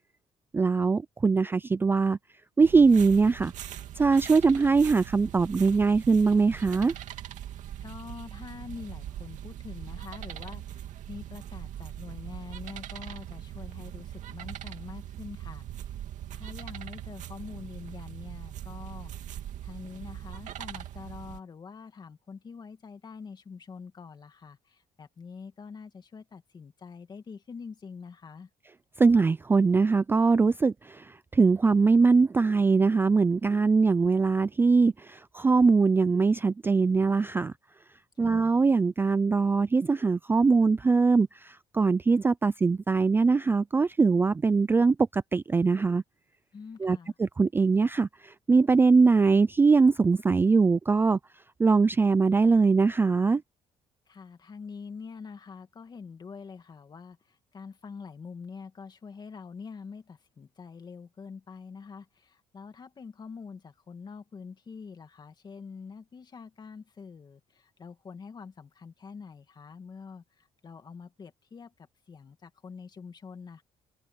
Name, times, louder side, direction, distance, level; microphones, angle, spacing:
voice 1, 0.5-2.2 2.6-3.5 4.0-6.9 29.0-37.5 38.2-46.0 46.8-51.2 51.6-53.4, right 4 dB, 15° right, 0.3 m, -22 dB
sound 1, 2.6-21.4, right 11 dB, 65° right, 2.4 m, -41 dB
voice 2, 7.8-15.9 16.3-28.5 38.2-38.6 46.5-47.1 54.1-73.6, left 5 dB, 30° left, 2.3 m, -45 dB
cardioid pair, 140°, 13 cm